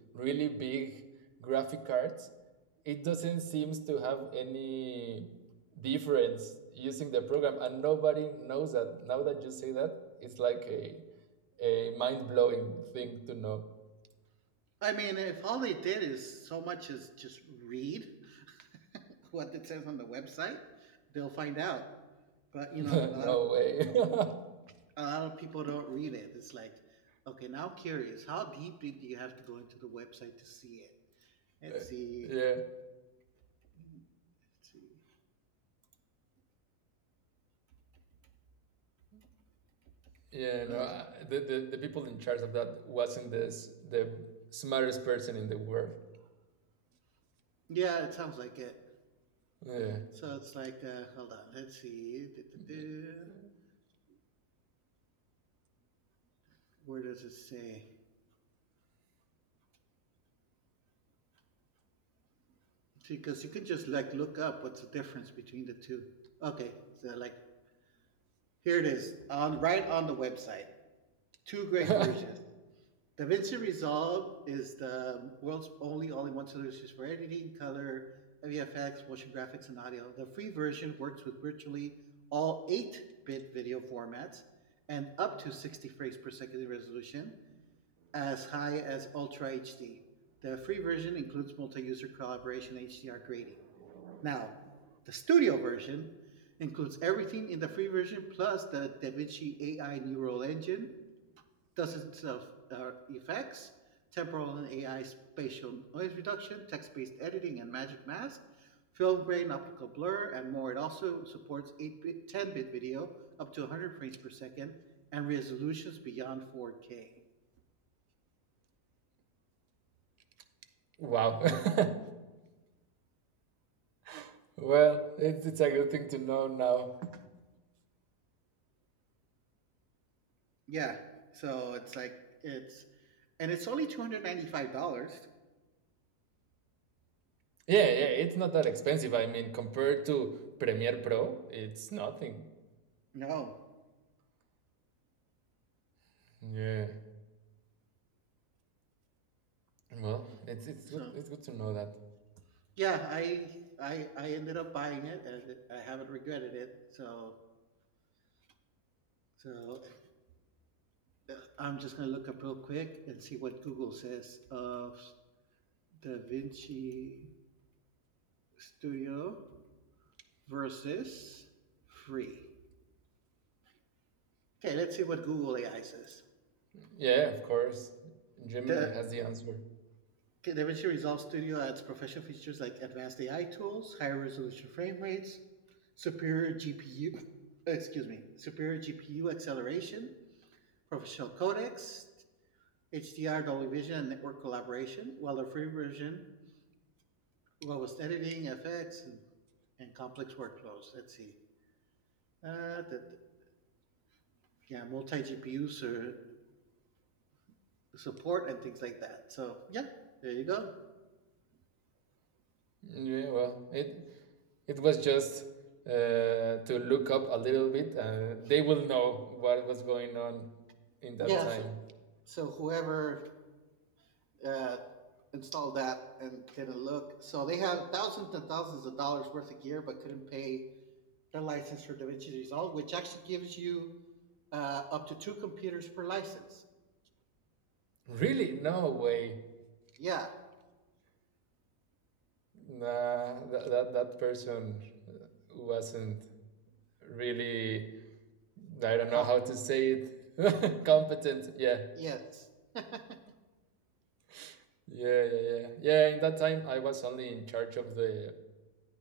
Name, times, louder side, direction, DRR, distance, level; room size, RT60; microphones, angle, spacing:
voice 1, 0.1-1.0 1.4-2.3 2.9-5.3 5.8-9.9 10.2-10.9 11.6-13.6 22.8-24.4 31.7-31.9 32.2-32.6 39.1-39.2 40.3-44.2 44.5-45.9 49.6-50.0 52.6-52.9 53.3-53.5 71.8-72.1 93.8-94.2 121.0-122.1 124.1-127.2 137.7-140.3 140.6-142.4 146.4-146.9 149.9-151.9 176.7-177.9 178.4-179.6 212.8-214.0 214.7-215.4 215.9-220.5 221.0-221.7 238.1-239.4 242.5-246.2 247.0-247.9 248.6-250.1 250.4-251.8 254.3-254.6 254.9-258.3, right 9 dB, 90° right, 9 dB, 1.3 m, -32 dB
voice 2, 14.8-18.7 18.9-19.0 19.3-21.8 22.5-23.4 25.0-26.7 27.3-30.9 31.6-32.3 33.8-34.0 34.7-34.9 40.7-40.8 47.7-48.8 50.2-52.4 52.7-53.3 56.8-57.8 63.0-66.0 66.4-66.7 67.0-67.3 68.6-70.7 71.5-72.3 73.2-78.0 78.4-81.9 82.3-84.4 84.9-87.3 88.1-90.0 90.4-93.5 94.2-94.5 95.1-96.1 96.6-100.9 101.8-103.7 104.1-108.7 108.9-113.1 113.4-114.7 115.1-117.1 130.7-131.0 131.3-132.1 132.4-132.8 133.4-135.2 143.1-143.5 150.9-151.1 152.8-157.3 159.4-160.0 161.3-165.1 166.0-167.3 168.6-169.4 170.5-171.5 171.9-172.4 174.6-176.2 178.7-178.9 180.4-185.4 186.0-187.2 187.7-190.1 190.9-192.1 192.9-196.2 197.6-199.2 199.8-201.3 202.4-203.0 204.7-206.2 207.9-209.9 210.2-210.7 221.2-221.7 222.3-223.2 224.4-224.8 225.3-230.6 231.3-233.9 234.5-236.6 240.0-240.3 249.1-249.3 252.0-252.5 252.7-253.2, right 8 dB, 65° right, 8 dB, 0.9 m, -37 dB
14.5 x 9.9 x 3.3 m, 1.2 s
omnidirectional pair, 1.7 m